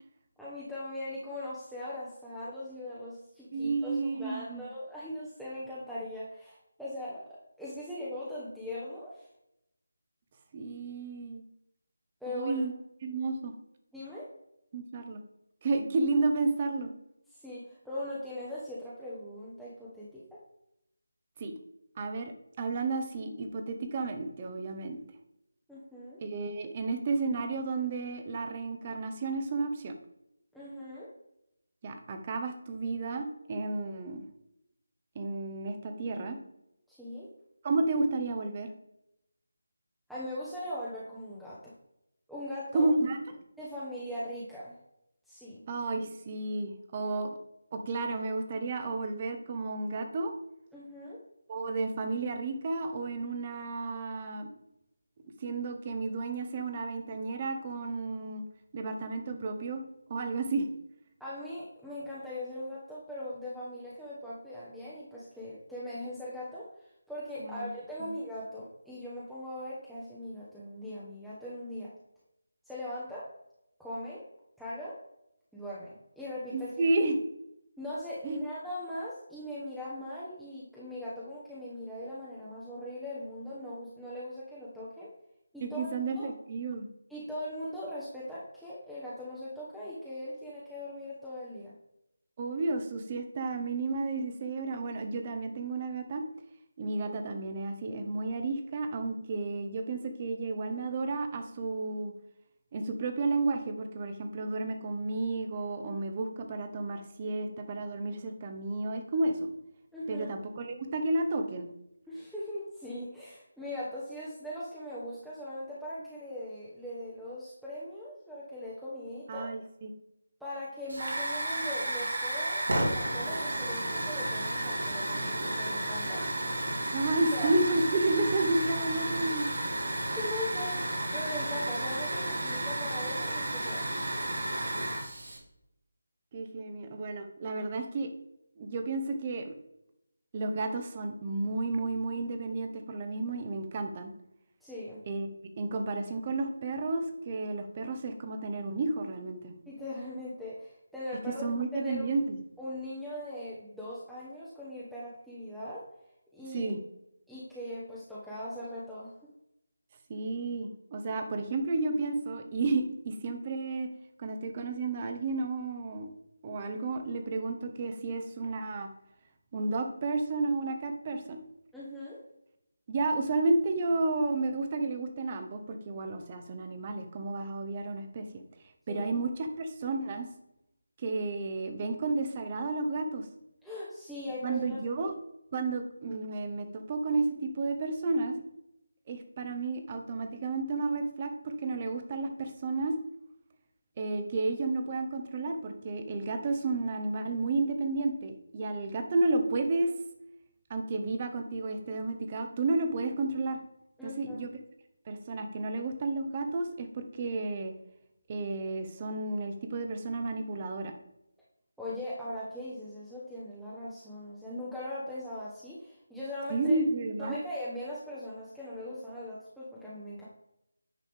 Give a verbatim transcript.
A mí también, y como no sé, abrazarlos y verlos chiquitos jugando. Sí. Ay, no sé, me encantaría. O sea, es que sería como tan tierno. Sí. Pero bueno, Uy, qué hermoso dime. pensarlo. Qué, qué lindo pensarlo. Sí, pero bueno, ¿tienes así otra pregunta hipotética? Sí. A ver, hablando así, hipotéticamente, obviamente. Ujú, Eh, en este escenario donde la reencarnación es una opción, ujú, ya acabas tu vida en, en esta tierra, sí. ¿cómo te gustaría volver? A mí me gustaría volver como un gato. Un ¿Como gato un gato? de familia rica. Sí. Ay, sí. O, o claro, me gustaría o volver como un gato Ujú. o de familia rica o en una, siendo que mi dueña sea una veinteañera con departamento propio o algo así. A mí me encantaría ser un gato, pero de familia que me pueda cuidar bien y pues que, que me dejen ser gato. Porque, a ver, Ay, yo tengo mi sí. gato y yo me pongo a ver qué hace mi gato en un día. Mi gato en un día se levanta, come, caga y duerme. Y repite el ciclo. Sí. No hace nada más y me mira mal y que mi gato como que me mira de la manera más horrible del mundo. No, gus- no le gusta que lo toquen. Y Es todo que el son de mundo efectivo. y todo el mundo respeta que el gato no se toca y que él tiene que dormir todo el día. Obvio, su siesta mínima de dieciséis horas. Bueno, yo también tengo una gata y mi gata también es así, es muy arisca, aunque yo pienso que ella igual me adora a su, en su propio lenguaje, porque por ejemplo duerme conmigo o me busca para tomar siesta, para dormir cerca mío, es como eso. Pero Ujú. tampoco le gusta que la toquen. Sí, mi gato sí es de los que me busca solamente para que le dé le dé los premios, para que le dé comidita, Ay, sí. para que más o menos le, le sobe en la cola, porque le gusta que le tomen en la cola, no sé por qué le encanta. Ay, sí, ¿por qué le gusta siempre hablar de mí? No sé, pero le encanta, solamente me utiliza para eso y después se va. Qué genial. Bueno, la verdad es que yo pienso que los gatos son muy, muy, muy independientes por lo mismo y me encantan. Sí, Eh, en comparación con los perros, que los perros es como tener un hijo realmente. literalmente, Es tener que perros son muy es tener un, dependientes. un niño de dos años con hiperactividad y, Sí, y que pues toca hacerle todo. sí. O sea, por ejemplo, yo pienso y, y siempre cuando estoy conociendo a alguien o, o algo, le pregunto que si es una, un dog person o una cat person. Ujú, Ya, usualmente yo me gusta que le gusten a ambos, porque igual, o sea, son animales, ¿cómo vas a odiar a una especie? Pero hay sí. muchas personas que ven con desagrado a los gatos. Sí, hay Cuando personas así. yo, cuando me, me topo con ese tipo de personas, es para mí automáticamente una red flag porque no le gustan las personas eh, que ellos no puedan controlar, porque el gato es un animal muy independiente y al gato no lo puedes, aunque viva contigo y esté domesticado, tú no lo puedes controlar. Entonces Ujú. yo pienso que personas que no le gustan los gatos es porque eh, son el tipo de persona manipuladora. Oye, ahora que dices eso, tienes la razón. O sea, nunca lo había pensado así. Yo Sí, solamente, sí, no me ¿verdad? caían bien las personas que no le gustan los gatos, pues porque a mí me encantan.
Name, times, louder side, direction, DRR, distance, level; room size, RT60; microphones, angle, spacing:
voice 1, 0.4-7.3 7.6-9.3 12.2-12.7 13.9-14.3 17.3-20.4 25.7-26.2 30.5-31.1 36.9-37.3 40.1-41.7 42.3-42.9 43.6-44.8 45.3-45.6 50.7-51.2 61.2-71.9 72.6-73.3 73.8-74.3 74.6-75.0 75.5-76.7 77.8-85.1 85.5-86.3 87.1-91.7 109.9-110.3 112.1-119.5 120.4-126.3 127.3-127.5 130.1-133.9 144.6-145.0 149.7-152.1 152.6-155.9 156.3-156.7 157.3-159.1 171.7-172.2 178.9-179.1 183.6-184.8 204.0-204.4 211.8-216.8 217.2-220.3, left 1 dB, ahead, -10 dB, 1.1 m, -40 dB
voice 2, 3.5-4.7 10.5-11.4 12.3-12.7 13.0-13.5 14.7-15.2 15.6-16.9 21.4-21.5 22.0-22.3 22.6-25.0 26.2-30.0 31.8-34.2 35.1-36.4 37.6-38.7 42.7-43.2 45.7-47.3 47.7-50.3 51.5-54.5 55.4-58.4 58.7-59.8 60.1-60.7 67.4-67.7 68.0-68.1 76.5-77.2 78.2-78.4 85.6-86.9 92.4-96.2 96.8-102.1 102.7-109.4 110.1-111.7 119.3-119.9 126.9-129.5 136.3-138.1 138.6-139.5 140.3-144.1 145.1-145.3 145.6-149.5 151.3-152.4 156.5-156.8 160.1-163.9 164.2-166.1 166.4-168.9 169.5-171.4 172.9-178.3 178.9-180.3 181.0-183.3 184.4-185.1 185.5-188.4 189.1-192.9 194.0-199.9 200.7-203.6 204.0-204.5 205.1-207.7 208.3-211.0 216.5-217.4, right 3 dB, 25° right, 6 dB, 1.0 m, -32 dB
Hiss / Fire, 120.9-135.4, right 1 dB, 60° right, 2.0 m, -32 dB
9.4 x 5.5 x 3.5 m, 0.82 s
figure-of-eight pair, 160°, 0 cm